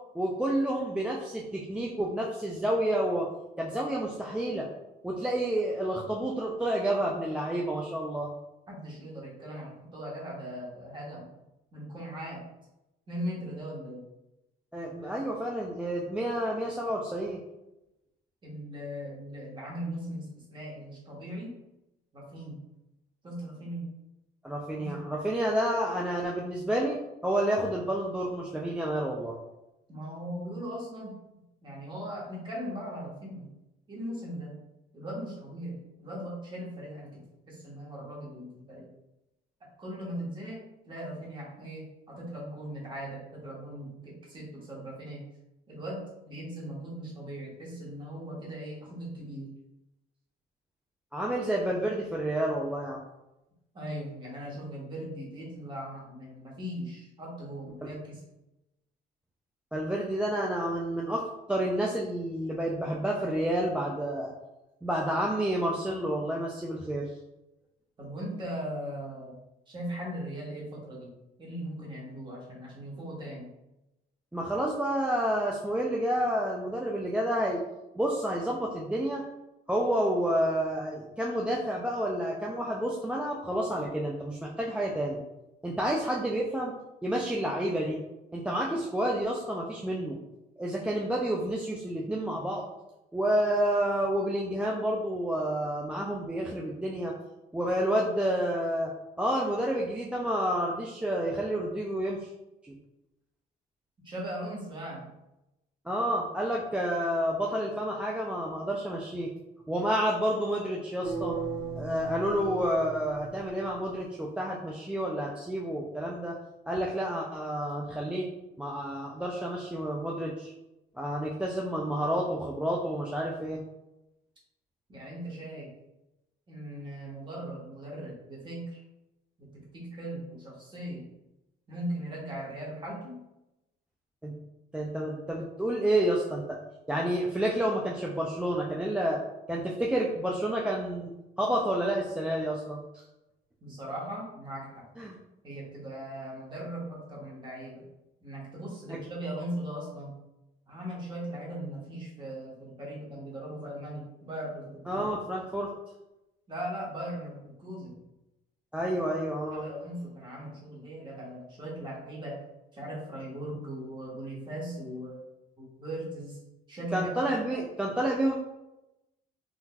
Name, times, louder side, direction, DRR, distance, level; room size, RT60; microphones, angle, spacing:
voice 1, 0.1-3.3 3.6-4.7 5.0-8.3 14.7-17.4 24.4-27.0 27.2-29.3 51.1-53.0 57.8-57.9 59.7-64.3 64.8-67.1 74.3-77.6 78.0-79.2 79.7-85.2 85.6-86.7 87.0-88.0 88.3-90.2 90.6-92.6 93.1-97.1 97.5-98.9 99.2-102.3 102.7-102.8 105.9-109.3 109.7-111.4 111.8-116.3 116.7-118.3 118.6-120.5 121.0-123.6 134.2-134.4 134.7-136.6 136.9-139.2 139.5-143.0 145.0-145.2 148.9-149.0 154.9-155.7 158.7-159.7 166.9-168.3, right 1 dB, 5° right, -3 dB, 0.4 m, -29 dB
voice 2, 8.7-11.3 11.7-12.5 13.1-14.0 15.0-15.2 18.4-21.5 22.1-22.6 23.2-23.9 24.8-25.2 29.9-31.2 31.6-33.5 33.9-34.5 34.9-37.2 37.5-38.9 39.8-45.3 45.7-49.5 53.7-58.2 68.0-69.3 69.7-71.1 71.4-73.5 104.0-105.1 124.9-125.7 126.5-128.8 129.4-131.1 131.7-133.2 143.6-144.8 145.4-147.8 148.2-150.1 150.7-155.1 156.5-158.0 159.5-162.4 162.7-165.2 165.6-166.4 166.7-167.3, right 1 dB, 30° right, -4 dB, 1.3 m, -39 dB
sound 1, 111.0-114.0, right 5 dB, 80° right, 0.7 m, -37 dB
3.8 x 2.6 x 2.3 m, 0.93 s
cardioid pair, 110°, 17 cm